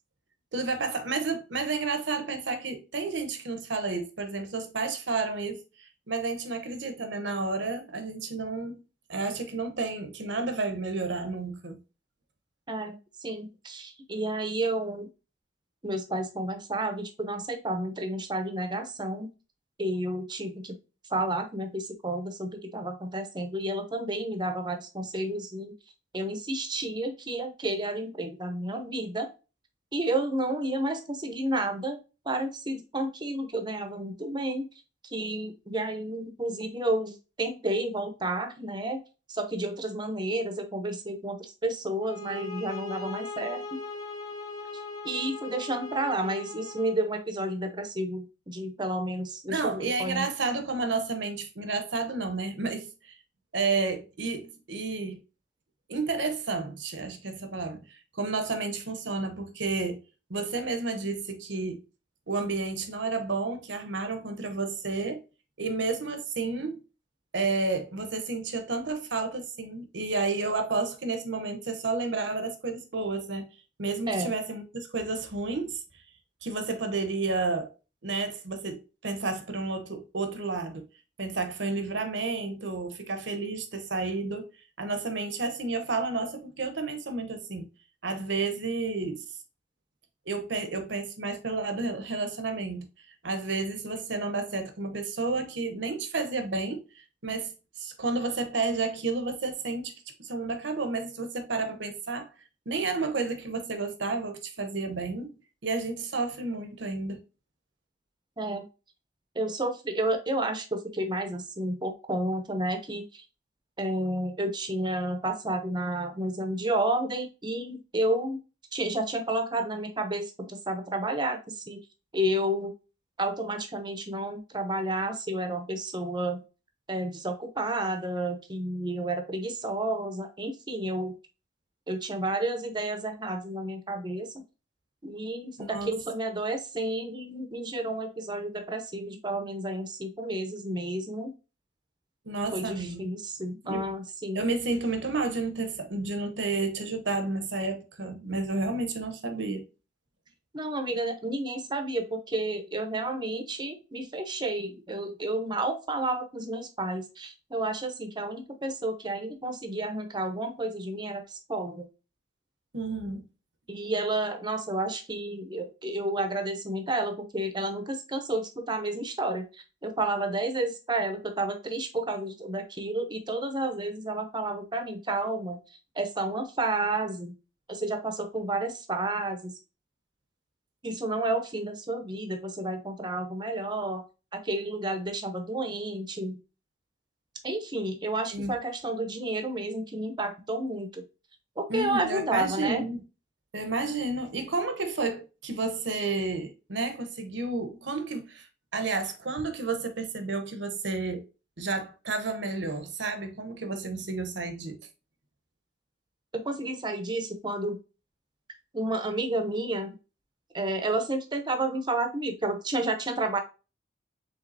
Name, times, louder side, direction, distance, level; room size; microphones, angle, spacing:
voice 1, 0.5-8.8 9.1-11.8 49.5-53.1 53.5-55.2 55.9-57.8 58.2-60.0 60.3-61.8 62.3-65.2 65.6-66.8 67.3-73.5 73.8-75.8 76.4-77.7 78.0-80.9 81.2-84.5 84.8-87.7 88.0-89.2 90.3-92.9 93.2-96.8 97.2-97.5 97.8-99.9 100.2-102.3 102.7-105.3 105.6-107.2 135.6-135.9 142.2-143.1 143.6-143.9 144.3-149.6 162.7-163.2 188.3-188.5 191.7-193.0 193.5-198.5 198.7-201.2 201.6-204.8, right 3 dB, 70° right, 0.9 m, -31 dB
voice 2, 12.7-15.1 15.8-19.3 19.8-20.8 21.1-25.7 26.1-29.3 29.9-32.0 32.3-34.7 35.1-39.0 39.3-43.6 45.0-50.3 74.1-74.3 108.4-108.6 109.3-113.2 113.8-118.4 118.7-121.8 122.1-122.7 123.2-126.4 126.9-131.1 131.9-134.3 135.0-141.3 142.5-144.4 150.5-161.9 163.7-175.6 176.0-177.3 177.7-179.6 180.8-184.0 184.3-186.4 187.4-191.0 191.6-192.8 206.3-207.8 208.7-210.0 210.5-213.4, right 1 dB, 25° right, 0.7 m, -31 dB
sound 1, 42.0-47.0, left 3 dB, 20° left, 0.6 m, -39 dB
5.2 x 3.7 x 2.7 m
head